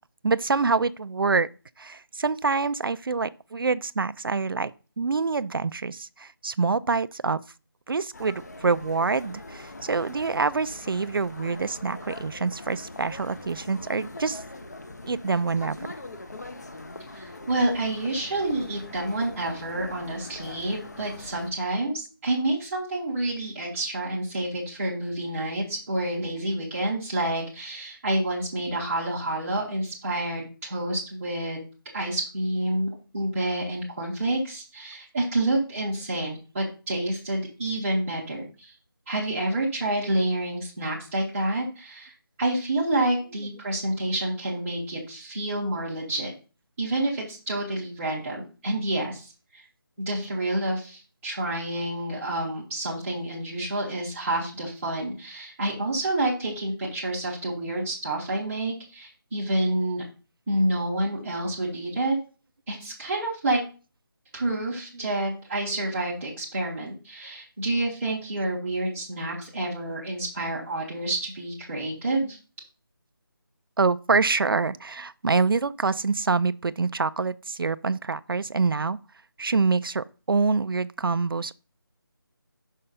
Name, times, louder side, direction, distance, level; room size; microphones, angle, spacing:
voice 1, 0.2-1.5 1.8-4.7 5.0-7.4 7.9-14.4 15.1-15.9 73.8-79.0 79.4-81.5, right 4 dB, 70° right, 0.4 m, -26 dB
sound 1, 8.1-21.5, left 2 dB, 45° left, 1.0 m, -42 dB
voice 2, 17.1-31.6 31.9-38.7 39.1-42.1 42.4-46.3 46.8-49.6 50.1-60.0 60.5-62.2 62.7-63.6 64.3-72.4, right 1 dB, 5° right, 0.8 m, -28 dB
5.7 x 5.4 x 5.4 m
figure-of-eight pair, 180°, 12 cm